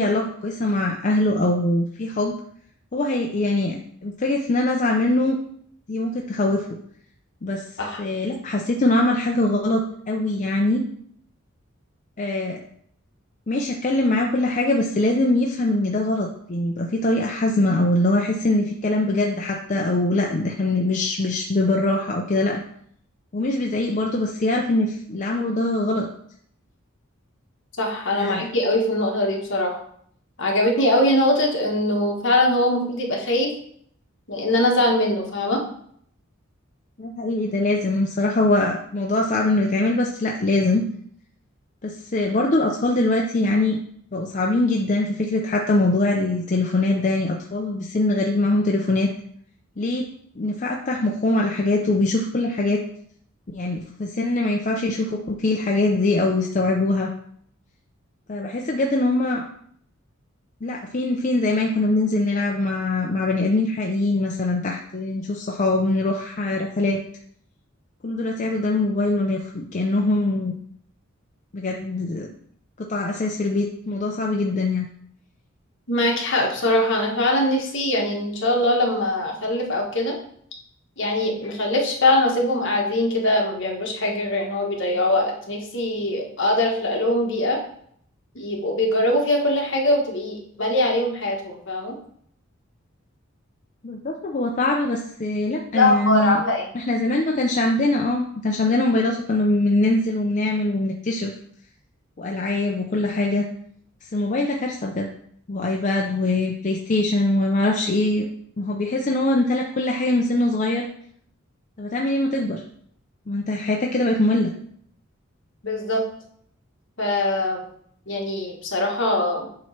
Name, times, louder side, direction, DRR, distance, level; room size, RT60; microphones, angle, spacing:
voice 1, 0.0-2.3 2.9-5.4 5.9-6.7 7.4-7.6 8.0-10.8 12.2-12.6 13.5-22.6 23.3-26.1 28.1-28.5 37.0-40.8 41.8-43.8 44.1-49.1 49.8-50.1 50.4-52.8 53.5-57.1 58.3-59.4 60.6-67.0 68.0-70.5 71.5-72.3 72.8-74.9 93.8-96.4 96.7-101.3 102.2-103.4 104.1-105.1 105.5-108.3 108.6-110.8 111.8-112.6 113.3-114.5, left 2 dB, 40° left, 0 dB, 0.6 m, -22 dB
voice 2, 27.8-29.8 30.4-33.5 34.3-35.6 75.9-80.2 81.0-87.6 88.3-92.0 95.7-96.7 115.6-116.0 117.0-117.6 118.1-119.5, left 1 dB, 65° left, 1 dB, 1.5 m, -22 dB
7.5 x 3.1 x 5.7 m, 0.65 s
head